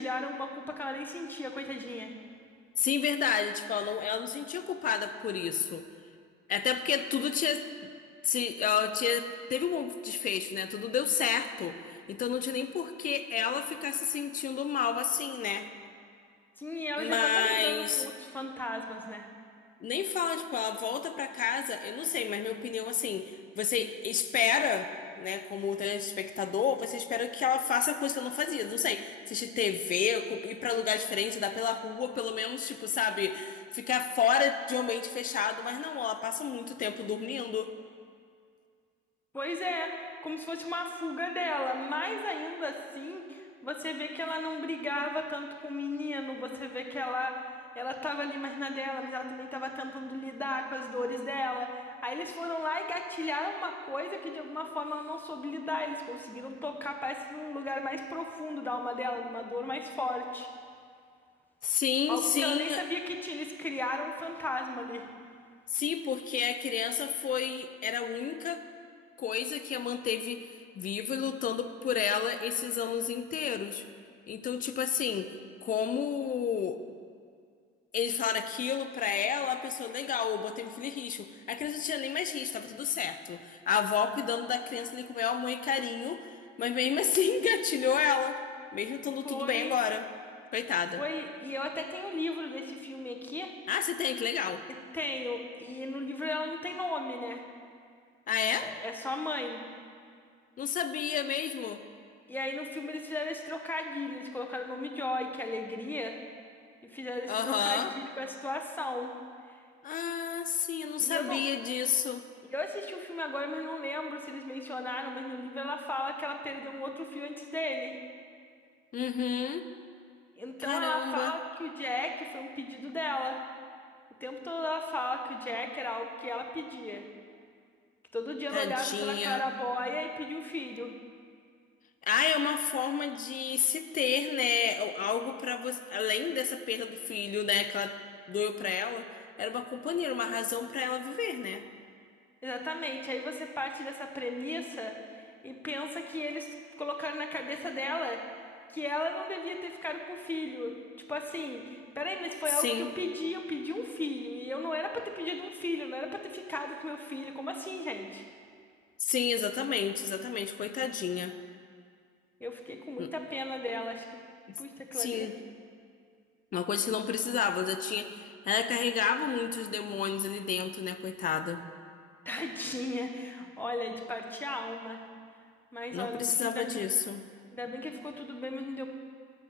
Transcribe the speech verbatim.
Criaram uma culpa que ela nem sentia, coitadinha. Sim, verdade. Tipo, ela não, ela não se sentia culpada por isso. Até porque tudo tinha, se, ela tinha... Teve um desfecho, né? Tudo deu certo. Então não tinha nem por que ela ficar se sentindo mal assim, né? Sim, e ela já mas... tá outros fantasmas, né? Nem fala, tipo, ela volta pra casa, eu não sei, mas minha opinião, assim, você espera, né, como telespectador, você espera que ela faça a coisa que ela não fazia, não sei, assistir T V, ir pra lugar diferente, dar pela rua, pelo menos, tipo, sabe, ficar fora de um ambiente fechado, mas não, ela passa muito tempo dormindo. Pois é, como se fosse uma fuga dela, mas ainda assim, você vê que ela não brigava tanto com o menino, você vê que ela... Ela estava ali mais na dela, mas ela também estava tentando lidar com as dores dela. Aí eles foram lá e gatilharam uma coisa que de alguma forma ela não soube lidar. Eles conseguiram tocar, parece, num lugar mais profundo da alma dela, numa dor mais forte. Sim, Algo sim. Eu nem sabia que tinha, eles criaram um fantasma ali. Sim, porque a criança foi, era a única coisa que a manteve viva e lutando por ela esses anos inteiros. Então, tipo assim, como... eles falaram aquilo pra ela, a pessoa, legal, eu botei meu filho em risco. A criança não tinha nem mais risco, tava tudo certo. A avó cuidando da criança ali com o maior amor e carinho, mas mesmo assim engatilhou ela, mesmo estando tudo bem agora. Coitada. Foi, e eu até tenho um livro desse filme aqui. Ah, você tem? Que legal. Tenho, e no livro ela não tem nome, né? Ah, é? É só mãe. Não sabia mesmo? E aí no filme eles fizeram esse trocadilho, eles colocaram o nome Joy, que é alegria. E fizeram esse uhum. trocadilho com a situação. Ah, sim, eu não sabia eu não... disso. Eu assisti o filme agora, mas não lembro se eles mencionaram, mas no livro ela fala que ela perdeu um outro filho antes dele. Uhum. Então Caramba. Ela fala que o Jack foi um pedido dela. O tempo todo ela fala que o Jack era algo que ela pedia. Que todo dia ela olhava pela claraboia e pedia um filho. Ah, é uma forma de se ter, né, algo pra você, além dessa perda do filho, né, que ela doeu pra ela, era uma companhia, uma razão pra ela viver, né? Exatamente, aí você parte dessa premissa e pensa que eles colocaram na cabeça dela que ela não devia ter ficado com o filho. Tipo assim, peraí, mas foi algo Sim. que eu pedi, eu pedi um filho, e eu não era pra ter pedido um filho, não era pra ter ficado com meu filho, como assim, gente? Sim, exatamente, exatamente, coitadinha. Eu fiquei com muita pena dela, acho que puxa aquilo Sim. ali. Uma coisa que não precisava, já tinha. Ela carregava muitos demônios ali dentro, né, coitada. Tadinha, olha, de partir a alma. Mas, não olha, precisava ainda disso. Ainda bem que ficou tudo bem, mas não deu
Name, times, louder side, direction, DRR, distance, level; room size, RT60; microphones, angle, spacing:
voice 1, 0.0-2.1 16.6-19.3 39.3-60.5 62.1-65.1 89.2-89.7 91.0-93.5 94.9-97.4 98.6-99.6 102.3-106.2 106.9-109.1 109.5-109.6 111.0-111.4 112.5-118.0 120.4-123.4 124.2-127.0 128.1-130.9 142.4-146.5 146.8-148.2 148.7-150.7 151.1-158.2 162.4-164.1 164.6-165.3 172.3-175.0 175.7-176.8 177.5-178.9, left 2 dB, 10° left, 3 dB, 0.9 m, -35 dB
voice 2, 2.8-5.9 6.5-7.6 8.2-15.7 17.0-18.1 19.8-24.9 25.2-37.7 61.6-62.8 65.7-68.6 69.2-70.5 70.8-73.9 74.3-75.4 75.6-76.8 77.9-86.3 86.6-88.4 88.7-90.1 90.5-91.0 93.7-94.6 98.3-98.7 100.6-101.8 107.3-107.9 109.8-112.3 118.9-119.7 120.6-121.3 128.5-129.5 132.1-138.0 138.3-139.1 139.4-141.7 152.6-152.9 159.0-161.3 163.0-163.1 165.0-165.4 166.5-171.6 175.9-177.2, left 8 dB, 40° left, 11 dB, 0.5 m, -31 dB
7.1 x 4.5 x 6.5 m, 2.2 s
supercardioid pair, 80°, 21 cm